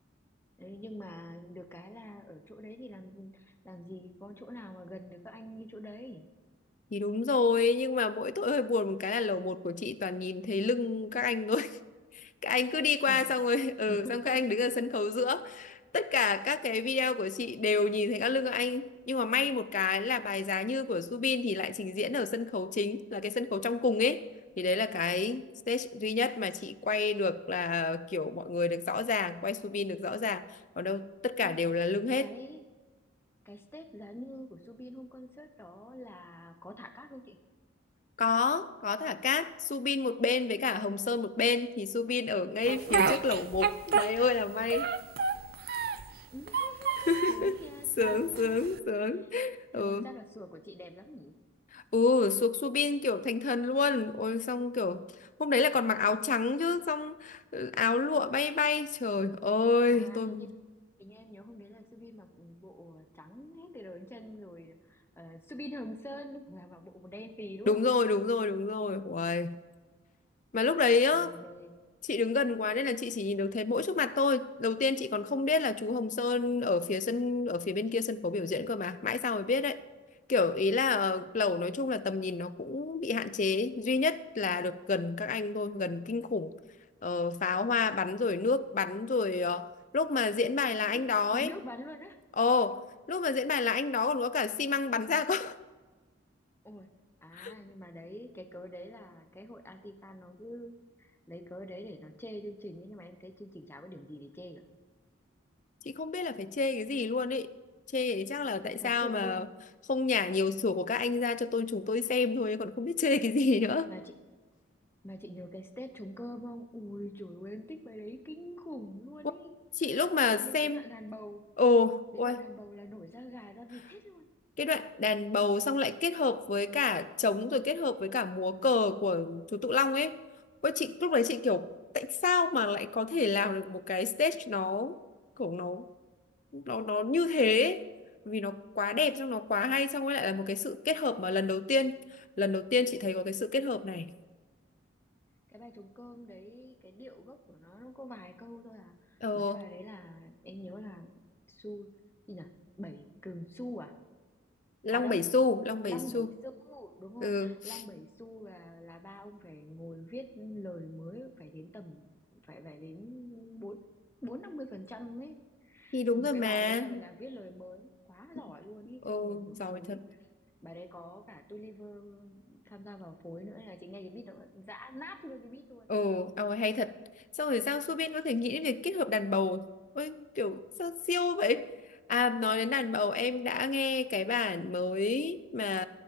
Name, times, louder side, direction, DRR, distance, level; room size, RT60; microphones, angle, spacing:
voice 1, 0.6-6.3 13.1-13.3 13.9-14.4 31.4-31.6 32.2-32.6 33.4-37.4 46.3-48.7 49.7-51.3 59.9-60.5 61.0-67.8 71.1-71.7 91.3-92.2 96.6-96.9 97.2-100.7 101.0-104.6 108.8-109.5 113.7-114.1 115.0-119.5 119.8-121.4 122.1-124.3 145.5-151.1 151.5-151.9 152.3-152.5 152.8-153.9 154.9-155.2 155.8-162.1 162.3-163.8 164.2-165.4 165.6-170.0 170.6-175.9, left 1 dB, 10° left, 7 dB, 0.8 m, -46 dB
voice 2, 6.9-11.8 12.1-24.2 24.6-30.4 30.8-32.3 38.2-44.9 47.1-47.6 48.0-50.1 51.7-55.1 55.4-60.5 67.7-69.6 70.5-71.3 72.0-79.8 80.3-86.5 87.0-91.5 92.4-95.6 97.3-97.6 105.9-107.5 107.9-109.5 109.9-113.9 119.8-120.8 121.6-122.4 124.6-130.1 130.6-131.7 131.9-135.0 135.4-135.9 136.5-137.8 138.3-144.1 149.2-149.6 154.8-156.3 157.2-157.8 165.9-167.0 169.0-170.0 175.9-176.9 177.4-179.7 180.0-181.7 182.1-185.8, left 4 dB, 40° left, 15 dB, 0.5 m, -29 dB
Speech, 42.7-44.4 44.7-46.1 46.5-47.5 48.0-48.8, right 5 dB, 50° right, 0.5 m, -30 dB
20.5 x 7.1 x 3.7 m, 1.3 s
head